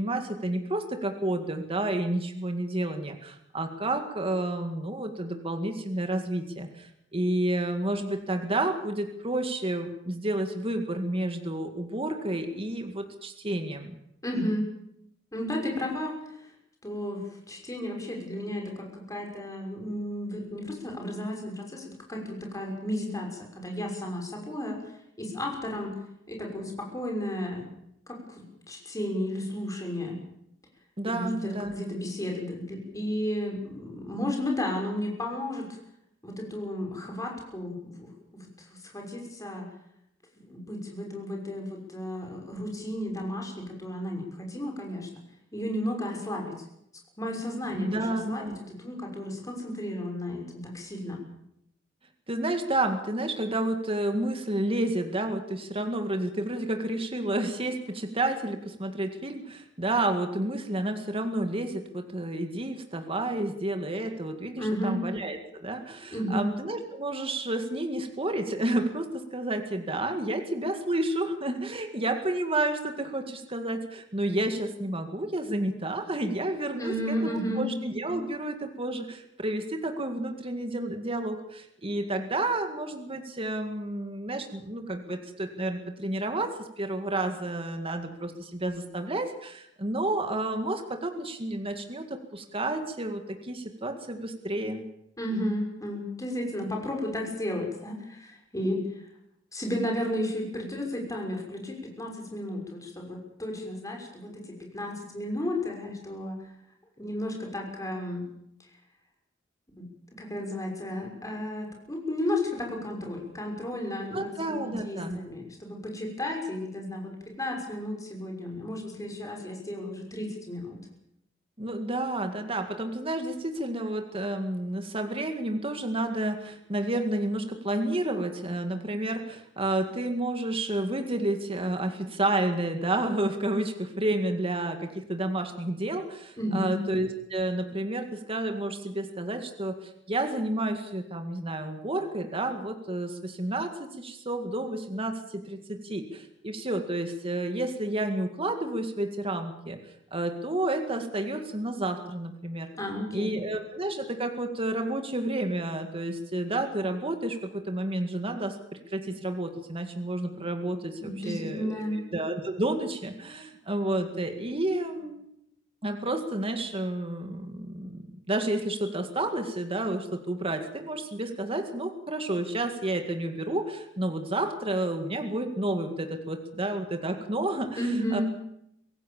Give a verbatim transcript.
Воспринимать это не просто как отдых, да, и ничего не делание, а как, э, ну, вот дополнительное развитие. И, э, может быть, тогда будет проще сделать выбор между уборкой и вот чтением. Мгм. Ну да, ты права, что чтение вообще для меня это как какая-то, м, вот не просто образовательный процесс, это какая-то вот такая вот медитация, когда я сама с собой и с автором, и такое спокойное, как чтение или слушание. Или, Да, может быть, это как да. где-то беседы. д д И, м, может быть, да, оно мне поможет вот эту хватку в вот схватиться, быть в этом в этой вот, э, рутине домашней, которая она необходима, конечно, ее немного ослабить. Мое сознание тоже Да. ослабить, вот этот ум, который сконцентрирован на этом так сильно. Ты знаешь, да, ты знаешь, когда вот, э, мысль лезет, да, вот ты всё равно вроде ты вроде как решила сесть почитать или посмотреть фильм, да, а вот мысль, она всё равно лезет: "Вот, э, иди, вставай, сделай это, вот видишь, что там Мгм. валяется, да". Ам, ты Мгм. знаешь, ты можешь, э, с ней не спорить, просто сказать ей: "Да, я тебя слышу, я понимаю, что ты хочешь сказать, но я щас не могу, я занята, я вернусь к М, этому позже, мгм. я уберу это позже". Провести такой внутренний дил диалог. И тогда, может быть, эм, знаешь, н ну, как бы это стоит, наверно, потренироваться. С первого раза надо просто себя заставлять, но, а, мозг потом начне начнет отпускать вот такие ситуации быстрее. Мгм. М, действительно, попробуй так сделать, да. И себе, наверно, еще и придется и таймер включить пятнадцать минут, вот чтобы точно знать, что вот эти пятнадцать минут, э, что немножко так, эм м, как это называется, э, т ну, немножечко такой контроль. Контроль над Ну над да, своими да-да. действиями, чтобы почитать и, не знаю, вот пятнадцать минут сегодня у меня, может, в следующий раз я сделаю уже тридцать минут. Ну да, да-да. Потом, ты знаешь, действительно, вот, эм, со временем тоже надо, наверно, немножко планировать. Э, например, а, ты можешь выделить, э, "официальное", да, в кавычках, время для каких-то домашних дел. А, то Мгм. есть, э, например, ты ска можешь себе сказать, что я занимаюсь, э, там, не знаю, уборкой, да, вот, э, с восемнадцати часов до восемнадцати тридцати. И всё. То есть, э, если я не укладываюсь в эти рамки, э, то это остается на завтра, например. А, И, окей. э, ты знаешь, это как вот рабочее время. То есть, э, да, ты работаешь, в какой-то момент же надо ос прекратить работать, иначе можно проработать вообще, э, Действительно. да, д до ночи. Вот. И, м, просто, знаешь, м, даже если что-то осталось, да, вот что-то убрать, ты можешь себе сказать: "Ну, хорошо, щас я это не уберу, но вот завтра у меня будет новый вот этот вот, да, вот это окно". А Мгм.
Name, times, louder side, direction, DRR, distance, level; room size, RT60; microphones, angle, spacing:
voice 1, 0.0-14.0 31.0-31.8 47.7-48.6 52.3-94.9 114.1-115.2 121.6-152.7 153.1-165.2 165.8-178.2, right 1 dB, 30° right, 6 dB, 2.1 m, -30 dB
voice 2, 14.2-14.6 15.3-16.5 16.8-24.8 25.2-26.0 26.3-27.6 28.1-30.2 31.0-35.7 36.2-39.7 40.5-45.2 45.5-46.6 47.2-51.2 64.6-65.0 66.1-66.5 76.8-77.7 95.2-99.1 99.5-106.5 107.0-108.3 109.8-120.8 136.4-136.8 152.8-153.4 161.0-162.0 177.7-178.2, left 1 dB, 20° left, 1 dB, 6.1 m, -33 dB
24.5 x 17.0 x 7.3 m, 0.76 s
head